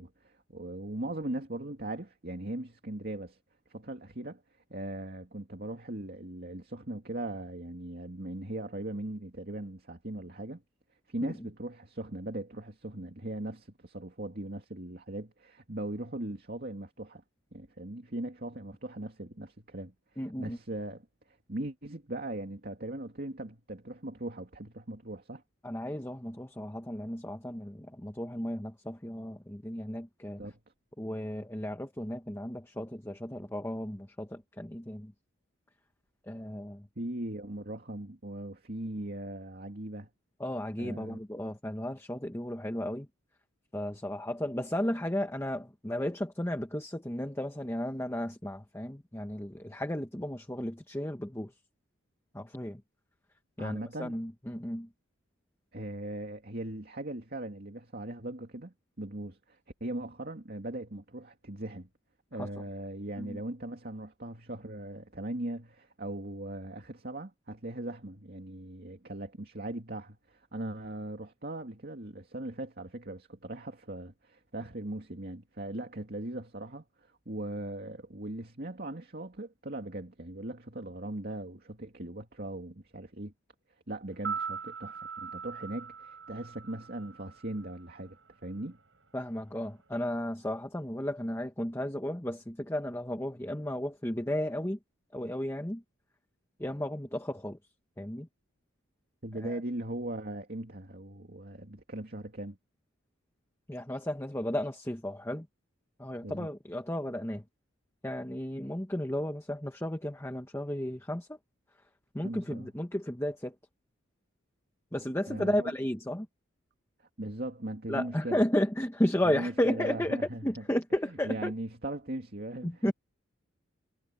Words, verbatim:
و- ومعظم الناس برضو انت عارف، يعني هي مش اسكندرية بس الفترة الأخيرة. آه كنت بروح ال- ال- السخنة وكده، يعني بما إن هي قريبة مني تقريبا ساعتين ولا حاجة. في ناس بتروح السخنة، بدأت تروح السخنة اللي هي نفس التصرفات دي ونفس الحاجات، بقوا يروحوا الشواطئ المفتوحة. يعني فاهمني، في هناك شواطئ مفتوحة نفس ال- نفس الكلام. مم. بس آه ميزة بقى، يعني انت تقريبا قلت لي انت بت- بتروح مطروح او بتحب تروح مطروح، صح؟ انا عايز اروح مطروح صراحه، لان صراحه مطروح المياه هناك صافيه، الدنيا هناك. بالظبط. واللي عرفته هناك ان عندك شاطئ زي شاطئ الغرام، وشاطئ كان ايه تاني؟ اه, في ام الرخم وفي آه عجيبة. آه عجيبه آه برضه، اه فعلا الشاطئ دي بيقولوا حلوه قوي. فصراحه بس اقول لك حاجه، انا ما بقتش اقتنع بقصه ان انت مثلا، يعني ان انا اسمع فاهم، يعني ال- الحاجه اللي بتبقى مشهوره اللي بتتشهر بتبوظ حرفيا. يعني مثلا عامة م- م- آه، هي الحاجة اللي فعلا اللي بيحصل عليها ضجة كده بتبوظ. هي مؤخرا آه، بدأت مطروح تتزحم. حصل. آه، يعني م- لو انت مثلا رحتها في شهر آه، تمانية او آه، اخر سبعة هتلاقيها زحمة، يعني كلك مش العادي بتاعها. انا رحتها قبل كده السنة اللي فاتت على فكرة، بس كنت رايحة في في اخر الموسم يعني، فلا كانت لذيذة الصراحة. و... واللي سمعته عن الشواطئ طلع بجد، يعني بيقول لك شاطئ الغرام ده وشاطئ كليوباترا ومش عارف ايه. لا بجد شاطئ تحفة، انت تروح هناك تحسك مثلا في هاسيندا ولا حاجة، انت فاهمني. فاهمك. اه انا صراحه بقول لك، انا عايز كنت عايز اروح، بس الفكره انا لو هروح يا اما اروح في البدايه قوي قوي قوي يعني، يا اما اروح متاخر خالص فاهمني. البداية آه، دي اللي هو امتى، او بتتكلم شهر كام؟ يعني احنا مثلا احنا بدانا الصيف اهو حلو، اهو حلو. يعتبر يعتبر بدأناه. يعني ممكن اللي هو مثلا احنا في شهر كام حالا، شهر خمسة. ممكن في خمسة اه. بد... ممكن في بداية ستة. بس بداية ستة ده هيبقى آه، العيد صح؟ بالظبط، ما انت دي لا المشكلة. مش دي رايح. المشكلة بقى. يعني مش هتعرف تمشي بقى.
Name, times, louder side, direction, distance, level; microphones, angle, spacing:
voice 1, 0.0-3.4 3.7-4.4 4.7-10.6 11.1-17.2 17.5-25.4 30.4-30.6 37.0-40.1 40.8-41.2 53.6-54.2 55.7-61.9 62.3-83.3 83.9-88.2 88.4-88.8 99.2-102.6 106.2-106.5 112.2-112.7 115.3-115.7 117.0-118.4 119.2-120.7 121.1-122.9, right 1 dB, 50° right, 2.5 m, -39 dB
voice 2, 20.2-20.6 25.6-30.4 31.0-35.1 36.3-36.9 40.4-43.1 43.7-51.5 52.3-52.8 53.6-54.9 62.4-62.5 63.2-63.4 89.1-94.8 95.1-95.8 96.6-97.6 98.0-98.3 99.4-99.6 103.7-105.5 106.0-107.4 108.0-111.4 112.1-113.5 114.9-116.3 117.9-121.5 122.6-122.9, left 1 dB, 10° left, 1.1 m, -33 dB
sound 1, 84.1-88.3 88.5-88.6, right 6 dB, 65° right, 5.6 m, -40 dB
head